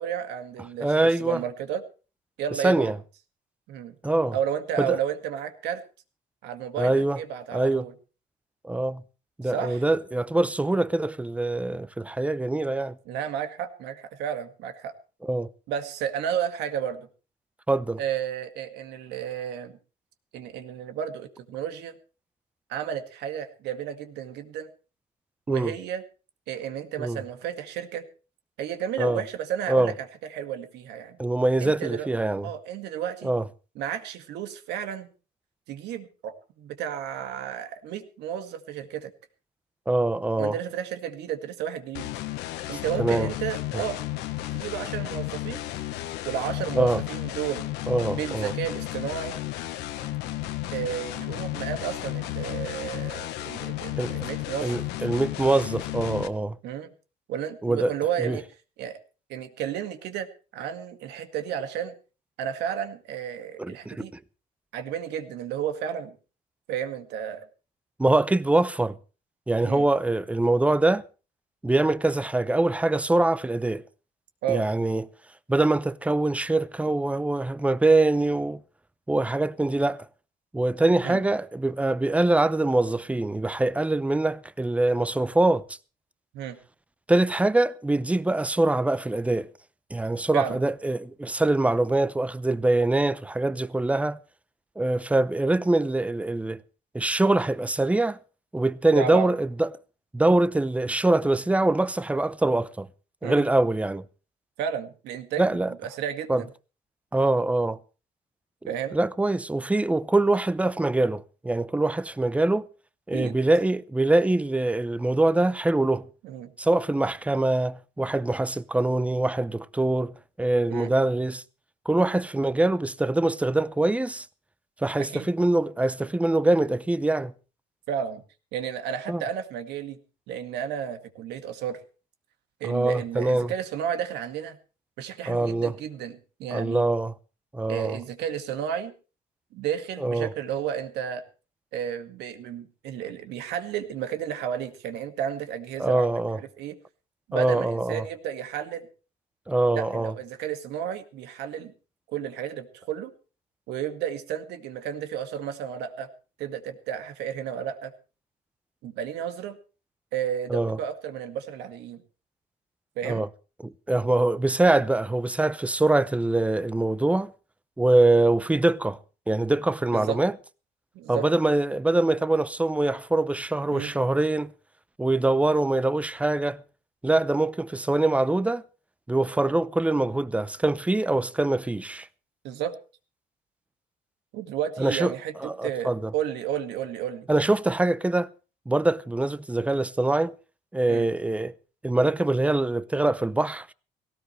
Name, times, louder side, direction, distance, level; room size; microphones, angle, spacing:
voice 1, 0.0-1.8 2.4-2.9 3.7-4.0 4.3-5.8 6.4-7.9 9.4-9.8 13.1-14.9 15.7-17.1 18.0-19.8 20.3-21.9 22.7-24.7 25.5-26.0 26.5-28.0 28.6-29.9 30.3-31.2 31.6-32.1 32.4-33.3 33.8-35.1 35.7-39.1 40.4-42.1 42.7-44.0 44.5-45.6 46.2-47.7 48.2-49.4 50.7-54.8 56.6-56.9 57.3-58.4 58.8-59.0 59.3-61.9 62.4-64.1 64.7-66.2 66.7-67.4 69.6-69.8 74.4-74.7 81.0-81.2 86.3-86.6 90.3-90.6 99.0-99.3 103.2-103.4 104.6-105.5 105.8-106.5 108.7-109.0 113.1-113.3 116.2-116.5 120.7-120.9 125.0-125.3 127.9-128.2 128.5-130.0 130.3-131.8 132.6-134.6 135.0-136.9 137.7-138.9 139.5-141.2 141.7-146.1 146.6-146.8 147.3-148.9 149.7-151.7 152.1-153.1 153.7-156.1 156.4-157.9 158.8-159.6 160.1-162.0 163.0-163.3 169.9-170.2 171.0-171.3 173.7-173.9 182.4-182.7 184.3-187.3 190.9-191.1, right 9 dB, 85° right, 2.0 m, -32 dB
voice 2, 0.8-1.4 2.6-2.9 4.0-4.4 4.8-5.0 6.8-7.2 7.5-7.8 8.6-9.0 9.4-13.0 15.2-15.5 17.7-18.0 25.5-25.7 27.0-27.2 29.0-29.2 29.7-29.9 31.2-32.5 33.2-33.5 39.9-40.5 42.7-43.3 43.7-43.8 46.7-47.0 47.9-48.5 54.0-54.1 54.6-56.6 57.6-57.9 58.2-58.4 63.6-64.1 68.0-69.0 69.5-71.0 71.6-73.8 74.5-75.0 75.5-78.6 79.1-80.1 80.5-85.8 87.1-89.5 89.9-94.2 94.8-96.6 96.9-98.2 98.5-99.7 100.1-102.9 103.2-104.0 105.4-105.7 106.3-106.5 107.1-107.8 108.6-112.7 113.1-116.1 116.6-121.4 121.9-124.3 124.8-127.3 129.1-129.2 132.6-133.5 135.3-135.7 136.5-137.1 137.5-138.0 140.0-140.3 145.8-146.4 147.3-148.1 149.5-150.1 160.5-160.8 163.0-163.3 163.6-167.3 167.8-169.0 169.3-170.3 171.1-174.5 175.0-176.6 177.0-178.6 179.1-182.1 184.8-185.1 185.4-186.1 187.3-188.3 188.7-190.3 190.7-191.5 191.8-193.7, right 2 dB, 10° right, 0.7 m, -24 dB
sound 1, 41.9-56.3, left 15 dB, 90° left, 1.2 m, -33 dB
18.0 x 17.0 x 3.3 m
cardioid pair, 110°, 17 cm